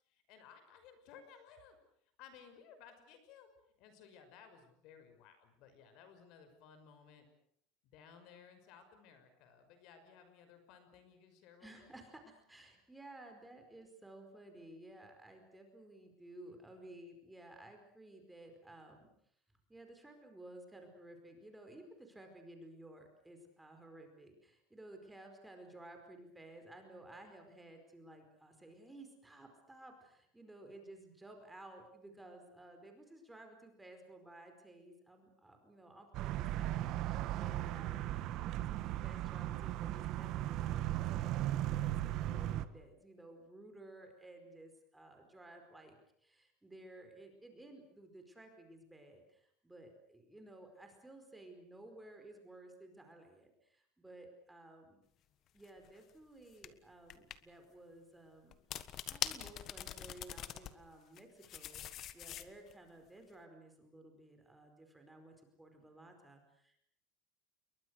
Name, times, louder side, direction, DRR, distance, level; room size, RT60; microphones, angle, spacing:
voice 1, 0.1-1.8 2.2-3.5 3.8-7.3 7.8-11.9, left 7 dB, 55° left, 9 dB, 6.0 m, -59 dB
voice 2, 11.6-19.1 19.7-46.0 46.2-55.0 55.5-58.6 59.1-66.9, right 1 dB, 5° right, 4 dB, 4.8 m, -55 dB
sound 1, 36.1-42.7, right 14 dB, 50° right, 1.4 m, -37 dB
sound 2, 55.6-55.9 56.6-56.7 57.1-57.4 58.5-60.7 61.1-62.7, left 11 dB, 40° left, 1.5 m, -43 dB
29.5 x 22.5 x 6.6 m, 0.69 s
supercardioid pair, 150°, 0 cm